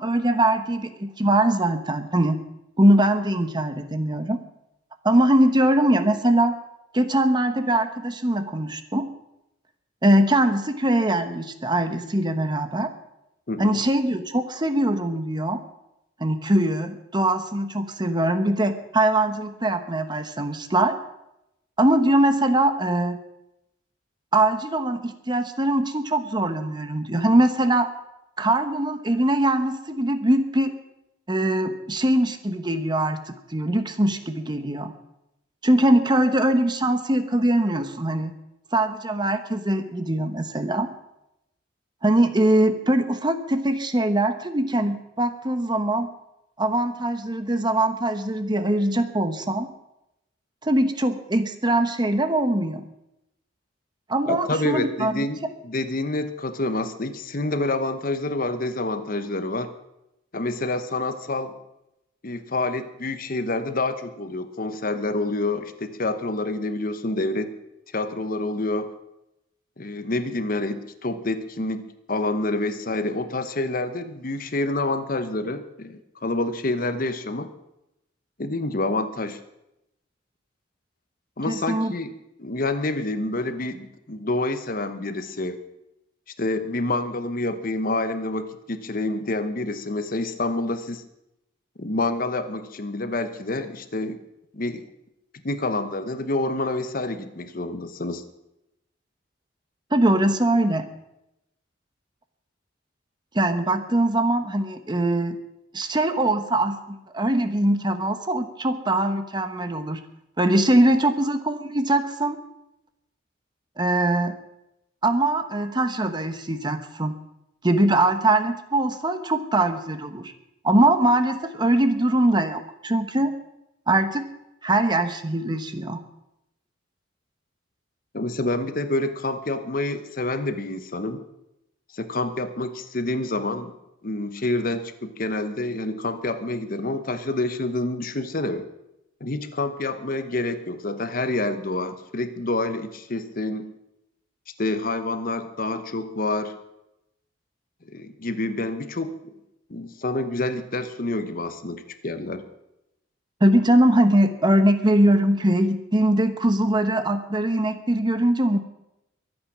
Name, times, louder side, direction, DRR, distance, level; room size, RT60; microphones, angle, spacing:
voice 1, 0.0-2.4 2.8-4.4 5.0-6.6 6.9-9.0 10.0-12.9 13.6-15.6 16.2-21.0 21.8-23.2 24.3-27.9 28.4-30.7 31.3-33.2 33.5-34.9 35.6-38.3 38.7-40.9 42.0-46.1 46.6-49.7 50.6-52.8 54.1-55.2 81.5-81.9 99.9-100.9 103.3-105.4 105.7-110.0 110.4-112.4 113.8-114.3 115.0-117.1 117.6-120.3 120.6-123.3 123.9-124.3 124.6-126.0 153.4-158.6, right 1 dB, 25° right, 9 dB, 1.1 m, -22 dB
voice 2, 13.5-13.8 54.3-55.4 55.6-59.7 60.3-61.5 62.2-67.6 67.9-68.9 69.8-77.5 78.4-79.4 81.4-82.1 82.4-85.6 86.4-91.0 91.8-94.2 94.5-94.8 95.4-98.2 128.1-131.2 131.9-133.7 134.0-138.7 139.2-143.7 144.6-146.5 147.9-149.3 149.7-152.4, left 2 dB, 45° left, 10 dB, 1.0 m, -27 dB
23.0 x 8.8 x 6.1 m, 0.87 s
head